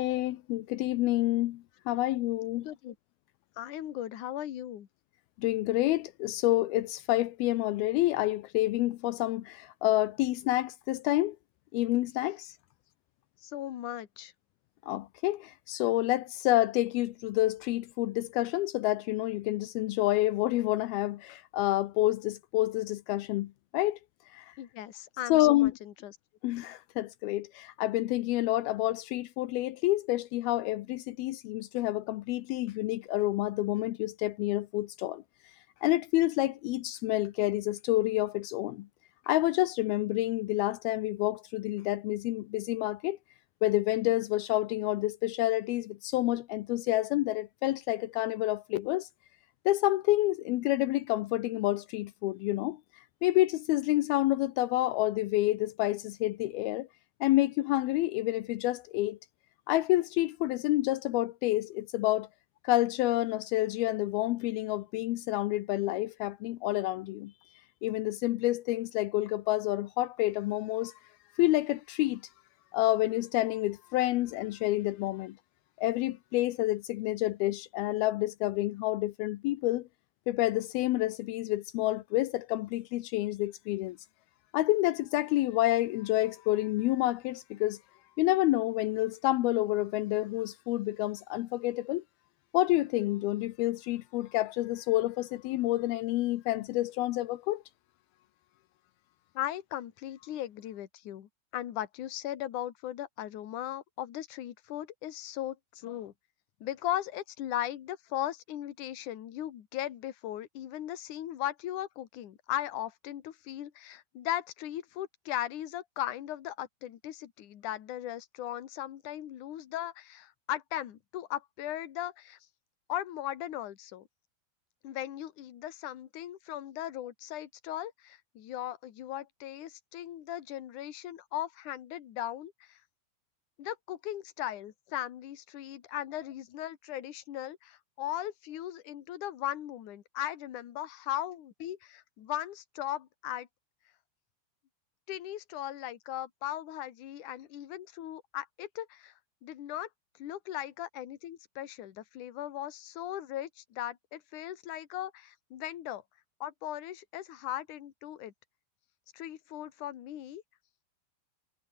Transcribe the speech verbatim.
Hey, good evening. How are you? Good eve- I am good. How are you? Doing great. So it's five p m already. Are you craving for some uh, tea snacks this time? Evening snacks? So much. Okay. So let's uh, take you through the street food discussion so that you know you can just enjoy what you want to have uh, post this post this discussion, right? Yes, I'm so So much interested. that's great. I've been thinking a lot about street food lately, especially how every city seems to have a completely unique aroma the moment you step near a food stall. And it feels like each smell carries a story of its own. I was just remembering the last time we walked through the, that busy, busy market where the vendors were shouting out their specialities with so much enthusiasm that it felt like a carnival of flavors. There's something incredibly comforting about street food, you know. Maybe it's the sizzling sound of the tawa or the way the spices hit the air and make you hungry even if you just ate. I feel street food isn't just about taste, it's about culture, nostalgia, and the warm feeling of being surrounded by life happening all around you. Even the simplest things like golgappas or a hot plate of momos feel like a treat uh, when you're standing with friends and sharing that moment. Every place has its signature dish, and I love discovering how different people prepare the same recipes with small twists that completely change the experience. I think that's exactly why I enjoy exploring new markets because you never know when you'll stumble over a vendor whose food becomes unforgettable. What do you think? Don't you feel street food captures the soul of a city more than any fancy restaurants ever could? I completely agree with you. And what you said about for the aroma of the street food is so true. Because it's like the first invitation you get before even the seeing what you are cooking. I often to feel that street food carries a kind of the authenticity that the restaurant sometimes lose the attempt to appear the or modern also. When you eat the something from the roadside stall, you're, you are tasting the generation of handed down the cooking style, family street, and the regional traditional all fuse into the one moment. I remember how we once stopped at tiny stall like a pav bhaji, and even through uh, it did not look like a anything special. The flavor was so rich that it feels like a vendor or polish is hard into it. Street food for me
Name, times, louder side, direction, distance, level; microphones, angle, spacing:
voice 1, 0.0-2.7 5.4-11.4 11.7-12.6 14.9-24.0 24.3-24.5 25.3-25.7 26.4-35.2 35.8-38.9 39.3-43.2 43.6-49.1 49.7-52.8 53.2-56.9 57.2-59.2 59.7-62.3 62.6-67.3 67.8-70.9 71.4-72.2 72.7-75.4 75.8-79.9 80.3-84.0 84.5-87.8 88.2-92.0 92.5-97.6, left 16 dB, 85° left, 2.1 m, -28 dB
voice 2, 2.6-3.0 3.6-4.9 13.4-14.3 24.6-26.2 99.3-106.1 106.6-122.4 122.9-124.1 124.8-132.8 133.6-143.5 145.1-149.1 149.4-149.9 150.2-156.0 156.4-158.3 159.1-160.4, left 12 dB, 55° left, 2.4 m, -38 dB
omnidirectional pair, 5.6 m